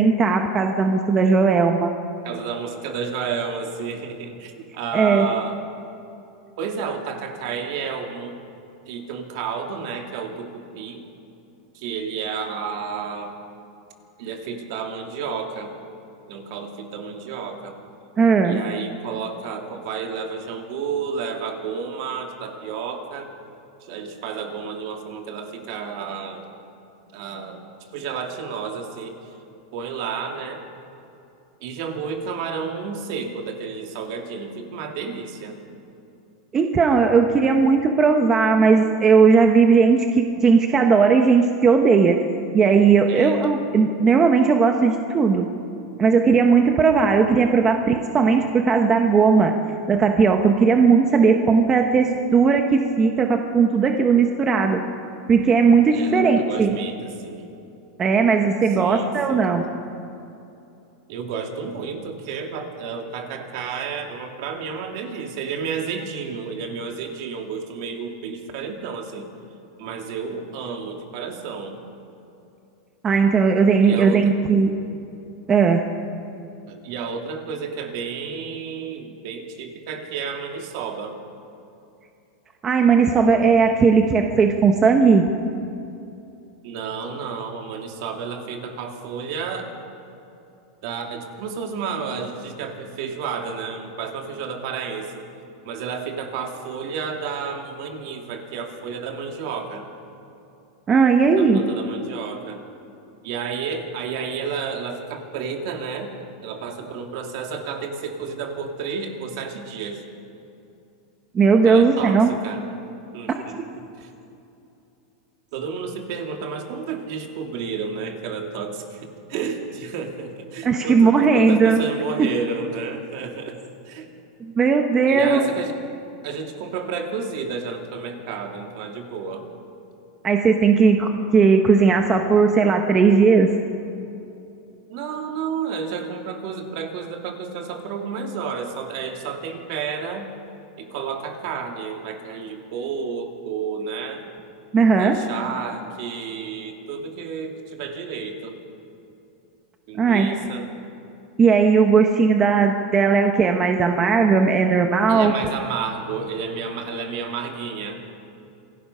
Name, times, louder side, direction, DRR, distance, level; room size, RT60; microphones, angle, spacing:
voice 1, 0.0-1.9 4.9-5.3 18.2-18.6 36.5-42.3 42.5-45.5 46.0-49.6 49.9-54.8 55.3-56.8 58.0-59.7 73.0-74.7 75.5-75.8 82.6-85.2 100.9-101.6 111.3-112.3 120.6-121.8 122.2-122.3 124.4-125.4 130.2-133.5 144.7-145.2 150.0-150.3 151.4-155.3, right 5 dB, 15° right, 4 dB, 1.0 m, -17 dB
voice 2, 2.2-5.6 6.6-8.3 8.9-11.0 11.7-13.4 14.2-15.7 16.3-17.8 18.4-23.3 23.8-26.5 27.1-27.6 27.9-29.2 29.7-30.6 31.6-35.6 43.1-43.5 55.9-57.5 58.8-59.6 61.1-69.3 69.8-71.8 73.8-74.3 76.7-81.2 86.6-89.7 90.8-95.3 95.6-99.9 101.4-102.6 103.2-106.1 106.4-110.0 111.6-112.6 113.1-113.6 114.0-114.1 115.5-123.6 123.8-124.1 125.1-125.8 126.2-129.5 134.9-140.3 140.8-144.2 145.0-148.6 149.9-150.7 155.1-158.0, right 5 dB, 50° right, 3 dB, 2.6 m, -31 dB
27.0 x 18.0 x 5.6 m, 2.7 s
supercardioid pair, 165°, 3 cm